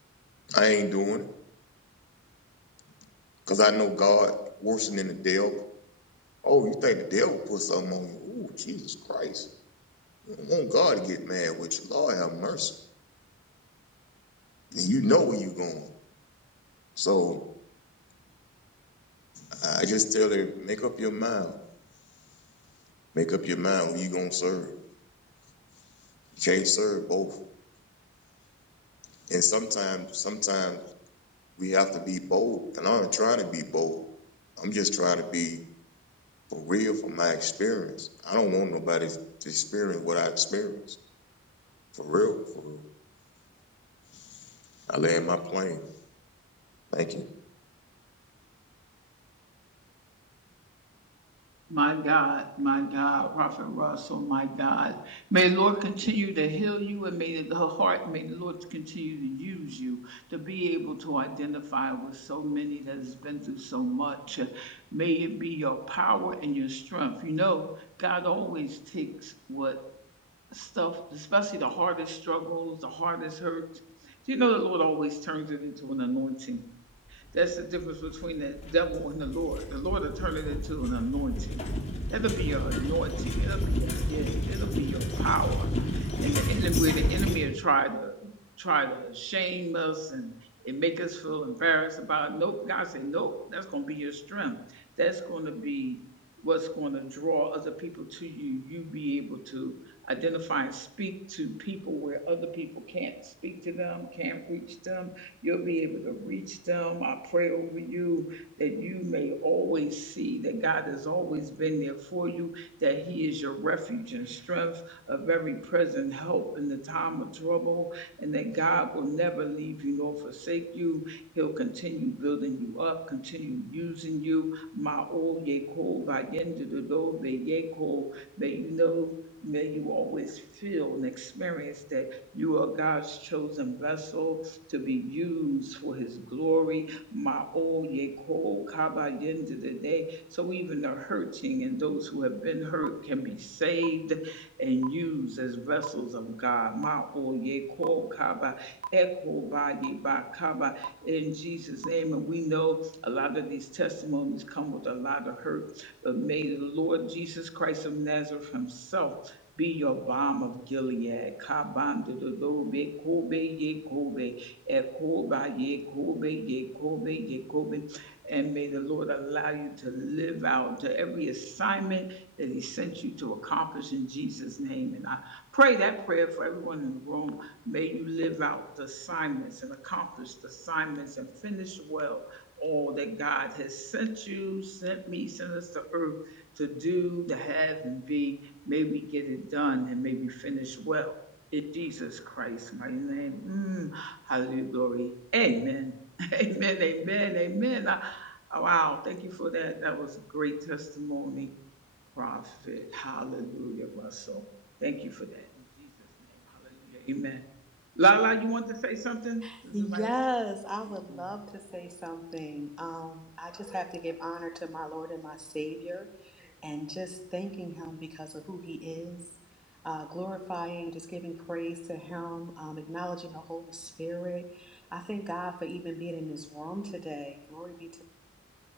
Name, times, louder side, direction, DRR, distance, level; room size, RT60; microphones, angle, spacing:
voice 1, 0.5-1.2 3.5-4.3 4.6-5.5 6.4-9.5 10.3-12.7 14.7-15.9 17.0-17.4 19.5-21.5 23.1-24.7 26.4-27.3 29.3-30.8 31.6-34.0 34.6-35.6 36.5-39.2 39.4-40.7 41.9-42.8 44.9-45.8 46.9-47.3, left 3 dB, 60° left, 9 dB, 2.3 m, -26 dB
voice 2, 51.7-67.7 68.0-69.8 70.5-73.7 74.0-76.6 77.1-81.6 82.1-88.3 88.6-90.3 90.6-96.0 96.4-99.7 100.0-129.1 129.4-186.2 186.6-188.3 188.7-191.1 191.5-201.5 202.2-204.4 204.8-205.5 205.8-205.9 206.6-207.4 208.0-210.1 211.1-211.2, right 2 dB, 80° right, 8 dB, 2.7 m, -30 dB
sound 1, 77.8-87.4, equal, 35° left, 4.8 m, -30 dB
sound 2, 142.8-142.9 143.8-143.9 144.8-144.9 145.8-145.9 146.8-146.9 147.8-147.9 148.8-148.9 149.8-149.9 150.8-150.9 151.8-151.9, right 8 dB, 40° right, 1.1 m, -33 dB
voice 3, 209.4-219.2 219.8-228.0, equal, 5° right, 6 dB, 2.7 m, -37 dB
27.5 x 17.0 x 7.9 m, 0.68 s
head